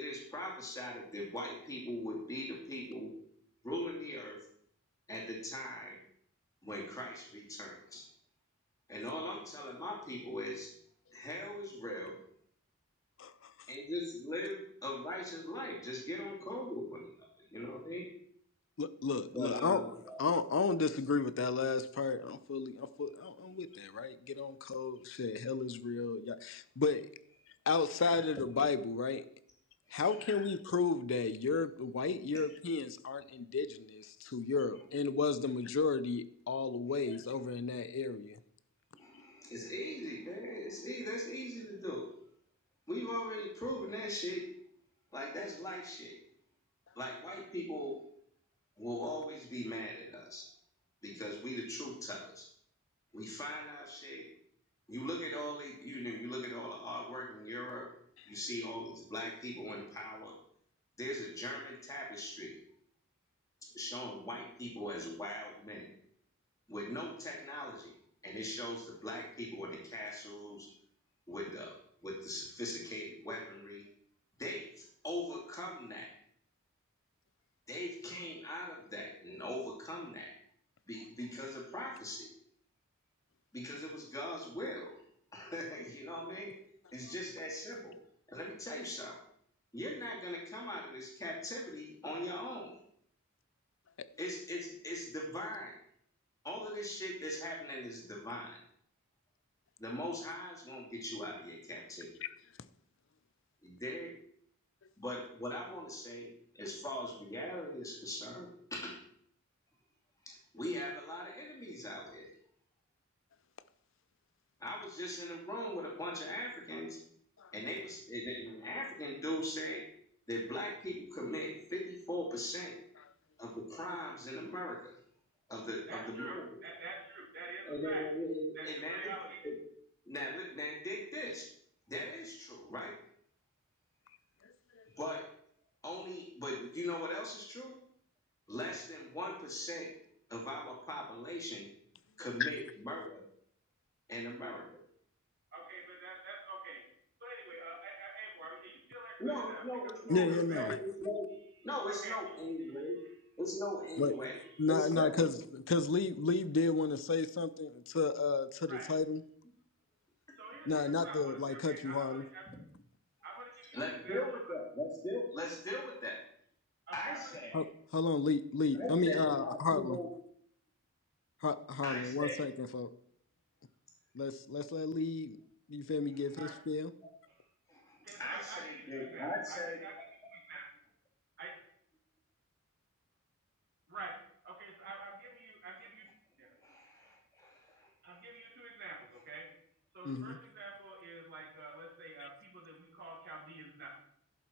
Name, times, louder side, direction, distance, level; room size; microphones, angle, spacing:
voice 1, 0.0-3.1 3.6-4.4 5.1-6.0 6.6-8.0 8.9-10.7 11.1-12.2 13.7-18.1 19.3-20.2 30.0-30.4 32.3-32.4 37.1-37.2 38.9-42.1 42.9-44.5 45.1-46.2 47.0-48.0 48.8-50.5 51.0-52.5 53.1-54.3 54.9-57.9 58.3-60.3 61.0-62.6 63.7-65.9 66.7-67.9 68.2-70.7 71.3-73.8 74.4-76.1 77.7-80.3 80.9-82.3 83.5-85.0 85.3-86.5 86.9-88.0 88.3-89.2 89.7-92.8 94.2-95.8 96.4-98.6 99.8-102.1 103.6-104.1 105.0-106.3 106.5-109.0 110.3-112.3 114.6-117.0 117.5-119.9 120.3-122.7 123.4-124.9 125.5-126.6 127.7-129.1 129.4-129.6 130.1-131.4 131.9-133.0 135.0-135.3 135.8-137.8 138.5-139.9 140.3-141.7 142.2-143.2 144.1-144.6 149.2-151.3 151.6-153.0 153.4-154.4 154.7-155.3 163.7-166.2 166.9-167.6 168.7-170.1 171.8-172.4 177.7-179.8 186.6-187.9, left 1 dB, 15° left, 2.7 m, -41 dB
voice 2, 13.2-13.5 18.8-19.9 20.2-27.1 27.7-29.3 29.9-38.4 117.4-117.5 134.8-134.9 142.4-142.5 150.1-150.8 154.0-154.1 154.6-159.2 160.7-162.2 167.5-167.7 167.9-170.0 171.4-172.9 174.1-175.4 175.7-176.9 190.0-190.4 192.2-192.3, left 4 dB, 65° left, 0.5 m, -33 dB
voice 3, 125.9-128.0 128.6-129.4 145.5-146.8 147.2-149.6 150.1-150.7 151.9-152.4 152.7-152.8 154.5-154.6 158.7-158.9 160.4-162.4 163.2-164.5 166.9-167.6 176.4-176.5 178.0-179.9 180.5-180.6 181.4-181.5 183.9-184.1 184.4-186.1 186.4-186.5 188.0-189.5 189.9-193.9, right 3 dB, 50° right, 2.4 m, -47 dB
11.5 x 7.6 x 4.4 m
head